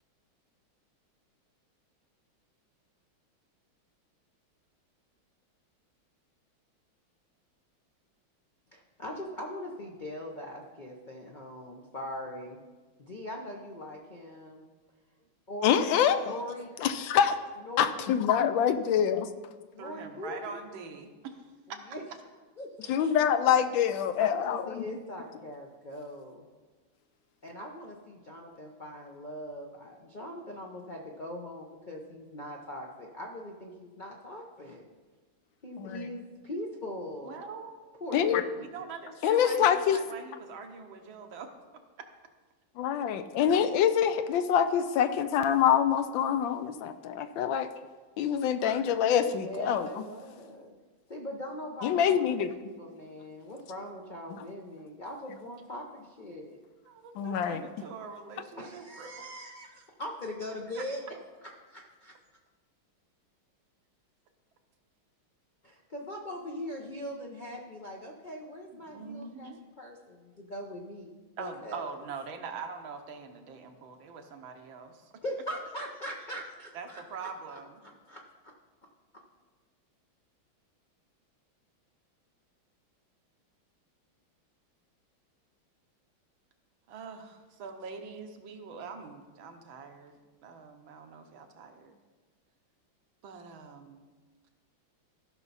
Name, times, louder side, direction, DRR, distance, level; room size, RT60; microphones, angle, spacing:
voice 1, 8.7-12.6 13.0-14.7 15.5-15.7 16.3-16.9 17.6-18.1 19.7-20.6 21.9-22.0 22.6-23.1 24.2-26.5 27.4-34.8 35.6-37.4 38.0-38.9 49.3-50.7 51.1-56.6 58.6-61.0 61.4-62.1 65.6-69.5 69.8-71.8 75.2-78.2, left 1 dB, 55° left, 0 dB, 0.5 m, -41 dB
voice 2, 15.6-16.3 16.8-17.4 17.8-19.3 22.9-24.9 35.8-36.1 38.1-38.4 39.2-40.0 42.8-47.7 48.2-50.0 51.8-52.5 57.2-57.6, left 8 dB, 75° left, 10 dB, 1.2 m, -25 dB
voice 3, 19.8-21.4 21.7-21.8 37.2-37.7 38.6-41.8 56.9-59.2 60.8-60.9 68.9-69.6 71.4-75.1 76.7-77.8 86.9-91.9 93.2-94.1, right 5 dB, 75° right, 5 dB, 1.7 m, -43 dB
14.5 x 5.8 x 4.1 m, 1.3 s
omnidirectional pair, 2.2 m